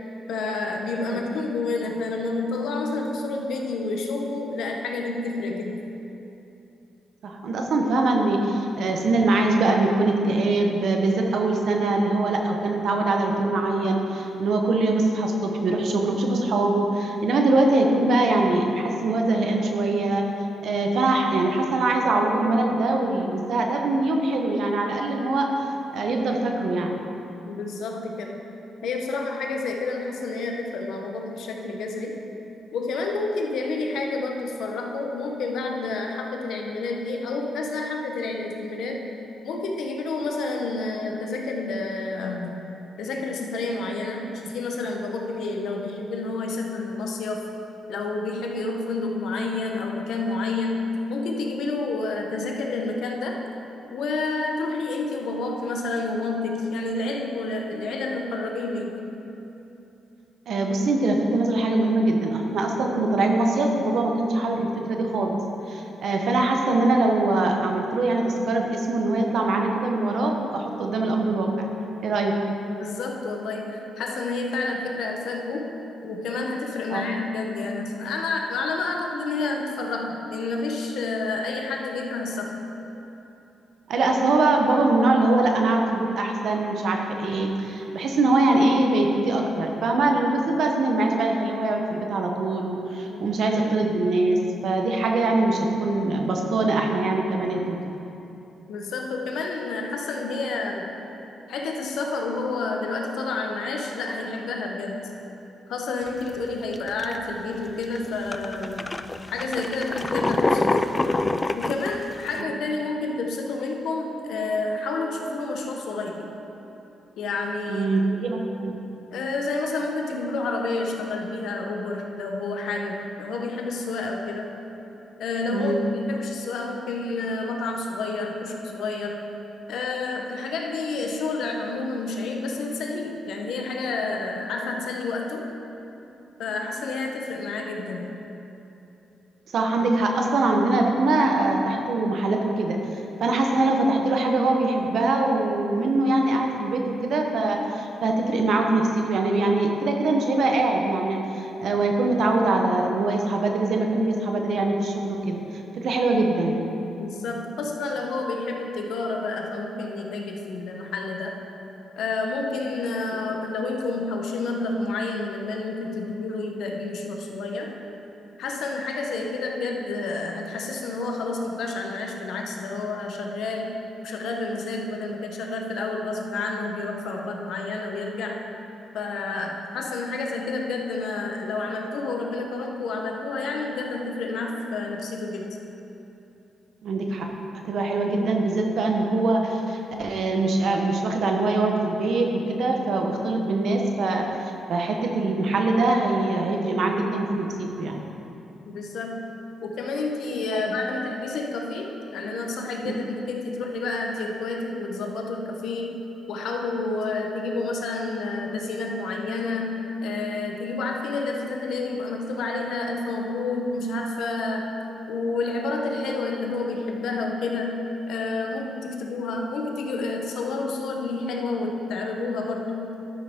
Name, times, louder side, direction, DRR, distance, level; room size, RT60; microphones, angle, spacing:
voice 1, 0.3-5.8 27.5-28.4 28.8-32.2 32.7-39.1 39.4-42.6 43.0-47.5 47.9-53.4 53.9-59.0 64.6-64.7 72.8-75.7 76.0-82.7 93.1-93.5 98.7-100.9 101.5-105.0 105.7-109.0 109.3-110.8 111.5-116.3 117.2-117.9 118.2-118.4 119.1-124.5 125.2-129.2 129.7-135.5 136.4-138.2 156.9-161.4 162.0-167.8 168.4-178.4 178.9-185.6 198.7-199.3 199.6-206.0 206.3-214.8 215.1-223.0, left 3 dB, 80° left, 2 dB, 0.9 m, -29 dB
voice 2, 7.2-20.2 20.6-25.5 25.9-27.0 60.5-65.4 65.7-71.7 72.0-72.4 76.9-77.1 83.9-97.8 117.7-118.7 125.5-125.8 139.5-155.4 155.7-156.6 186.8-187.3 187.6-198.0 200.5-200.6 202.8-202.9, right 2 dB, 70° right, 2 dB, 1.0 m, -23 dB
sound 1, 106.1-106.3 106.7-107.2 107.8-108.0 108.3-112.4, left 2 dB, 25° left, 0.3 m, -25 dB
12.0 x 5.9 x 3.7 m, 2.9 s
cardioid pair, 80°, 0 cm